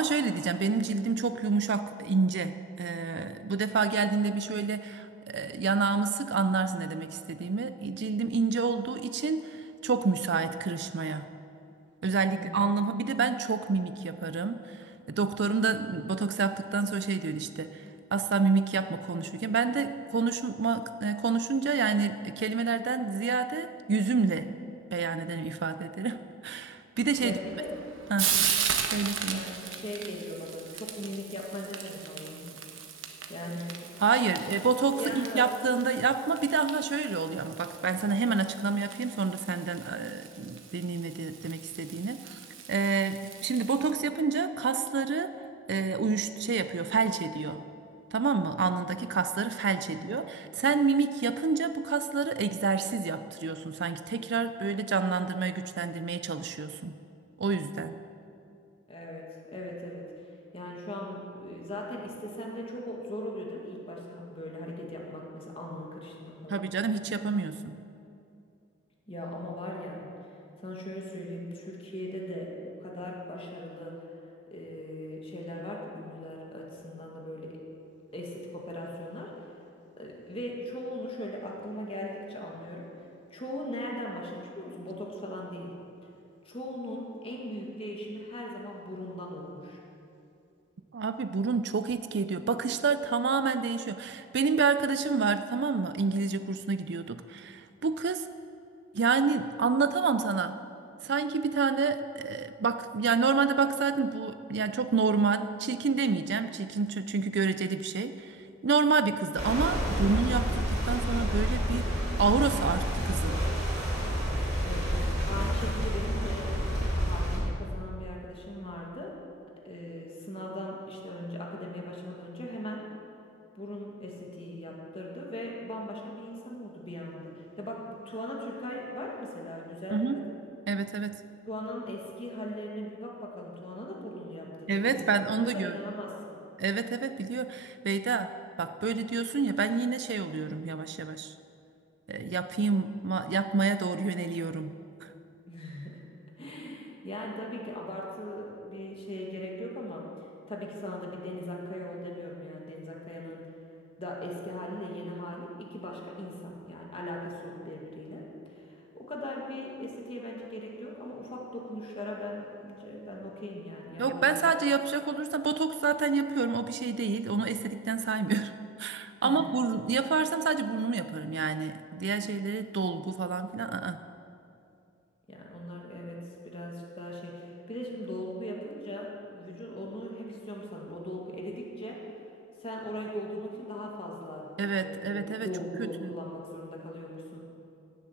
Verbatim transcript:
Şöyle diyeceğim, benim cildim çok yumuşak, ince. Ee, bu defa geldiğinde bir şöyle e, yanağımı sık, anlarsın ne demek istediğimi. Cildim ince olduğu için çok müsait kırışmaya. Özellikle alnıma. Bir de ben çok mimik yaparım. Doktorum da botoks yaptıktan sonra şey diyor işte, asla mimik yapma konuşurken. Ben de konuşma, konuşunca yani kelimelerden ziyade yüzümle beyan ederim, ifade ederim. Bir de şey diyorum ben. Ha, şöyle şey geliyor, çok mimik yapmayı yani. Hayır, e, botoksu yani ilk yaptığında yapma. Bir daha şöyle oluyor. Bak ben sana hemen açıklama yapayım, sonra da senden e, deneyim ne demek istediğini. E, şimdi botoks yapınca kasları e, uyuş şey yapıyor, felç ediyor. Tamam mı? Alnındaki kasları felç ediyor. Sen mimik yapınca bu kasları egzersiz yaptırıyorsun. Sanki tekrar böyle canlandırmaya, güçlendirmeye çalışıyorsun. O yüzden. Evet, evet, evet. Yani şu an zaten istesen de çok zor oluyor değil mi? İlk başta böyle hareket yapmak, mesela alnını karıştırmak. Tabii canım, hiç yapamıyorsun. Ya ama var ya, sana şöyle söyleyeyim. Türkiye'de de o kadar başarılı e, şeyler var ki ünlüler açısından da böyle estetik operasyonlar. E, ve çoğunu şöyle aklıma geldikçe anlıyorum. Çoğu nereden başlamış biliyor musun? Botoks falan değil. Çoğunun en büyük değişimi her zaman burundan olmuş. Abi burun çok etki ediyor. Bakışlar tamamen değişiyor. Benim bir arkadaşım vardı, tamam mı? İngilizce kursuna gidiyorduk. Bu kız yani anlatamam sana. Sanki bir tane e, bak yani normalde bak zaten bu yani çok normal, çirkin demeyeceğim. Çirkin çünkü göreceli bir şey. Normal bir kızdı ama burnunu yaptırdıktan sonra böyle bir aurası arttı kızın. Aynı şekilde benim de kazanan bir arkadaşım vardı. Ee, sınavdan işte önce, akademiye başlamadan önce hemen burun estetiği yaptırdı ve bambaşka bir insan oldu bir anda. Ya bak, Tuana Türkay var mesela, güzel. Hı hı. Evet evet. Tuana'nın eski hallerine bir bak bakalım. Tuana da burnunu yaptırdı. Evet, ben onu da gördüm. Evet evet biliyor. Beyda bak, böyle diyorsun ya, ben yine şey oluyorum yavaş yavaş. E, yapayım yapmaya doğru yöneliyorum. Yani tabii ki abartılı bir şeye gerek yok ama tabii ki sana da bir Deniz Akkaya ol demiyorum yani. Deniz Akkaya'nın da eski haliyle yeni hali iki başka insan, yani alakası yok birbiriyle. O kadar bir estetiğe bence gerek yok ama ufak dokunuşlara ben ben okeyim yani. Yok, ben sadece yapacak olursam botoks zaten yapıyorum, o bir şey değil, onu estetikten saymıyorum. Ama burun yaparsam sadece burnumu yaparım yani, diğer şeyleri dolgu falan filan. Aa. Yani onlar evet birazcık daha şey. Bir de şimdi dolgu yapınca vücut onu hep istiyorum sanırım. O dolgu eridikçe sen orayı doldurmak için daha fazla. Evet evet evet çok kötü. Kullanmak zorunda kalıyormuşsun.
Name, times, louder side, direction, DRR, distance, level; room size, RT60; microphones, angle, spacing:
voice 1, 0.0-11.3 12.0-24.5 24.9-27.4 28.1-28.3 28.9-29.4 34.0-42.4 42.7-45.3 45.7-47.6 48.1-56.9 57.4-57.9 66.5-67.8 90.9-98.3 98.9-100.6 101.0-113.4 129.9-130.2 130.7-131.2 134.7-135.8 136.6-138.3 138.6-141.3 142.1-144.8 145.0-145.1 164.0-168.5 168.8-174.0 184.6-185.5 185.8-186.2, right 5 dB, 55° right, 12 dB, 0.4 m, -28 dB
Frying (food), 27.0-43.9, right 8 dB, 75° right, 1.2 m, -37 dB
voice 2, 27.2-27.7 28.3-28.4 29.3-32.6 33.3-34.5 34.9-35.4 49.9-50.1 58.9-66.6 69.1-70.0 70.6-73.9 74.5-77.5 78.1-79.5 80.0-82.9 83.3-85.7 86.4-89.8 114.6-116.6 116.9-119.1 119.6-122.8 123.5-130.3 131.5-136.4 145.5-146.0 146.4-153.4 154.0-158.2 158.5-164.4 169.2-169.5 175.3-176.2 176.4-179.1 179.3-182.0 182.6-184.5 184.8-187.4, left 1 dB, 30° left, -1 dB, 2.1 m, -39 dB
sound 1, 109.4-117.4, equal, 35° right, 4.0 m, -29 dB
16.5 x 7.5 x 7.6 m, 2.6 s
head